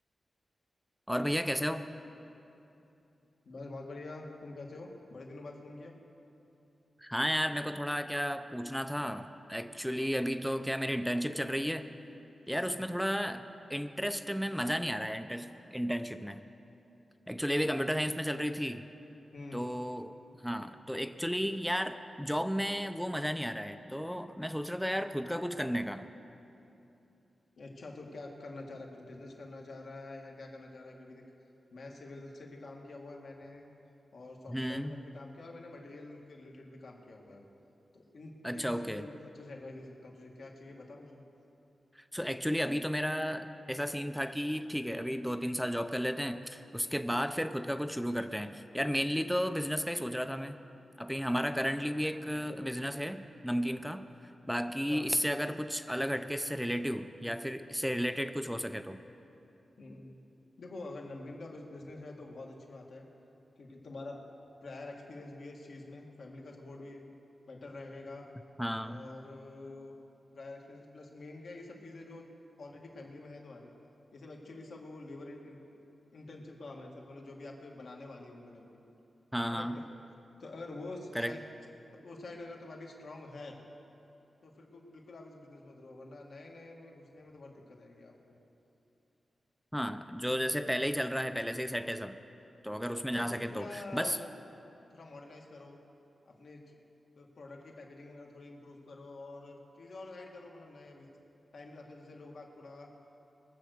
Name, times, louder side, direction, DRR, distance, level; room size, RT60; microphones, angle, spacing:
voice 1, 1.1-1.9 7.0-11.9 12.5-16.4 17.3-18.8 19.5-20.1 20.4-26.1 34.5-35.0 38.4-39.1 42.0-50.6 51.0-54.1 54.5-59.0 68.6-69.0 79.3-79.8 81.1-81.3 89.7-92.2 92.6-94.2, equal, ahead, 8 dB, 0.4 m, -33 dB
voice 2, 3.5-6.0 12.4-12.8 17.6-17.7 19.3-19.7 27.6-31.2 31.7-33.7 34.1-37.5 37.9-41.2 54.9-55.1 59.8-60.1 60.6-63.1 63.6-64.2 64.6-67.1 67.5-68.3 68.8-70.0 70.3-72.3 72.6-73.7 74.1-75.8 76.1-78.8 79.5-79.9 80.4-81.4 81.9-83.6 84.4-88.4 93.1-94.3 94.9-95.8 96.3-96.8 97.2-101.1 101.5-102.9, left 2 dB, 65° left, 0 dB, 1.8 m, -47 dB
22.0 x 7.9 x 6.5 m, 2.9 s
wide cardioid pair, 145°, 0 cm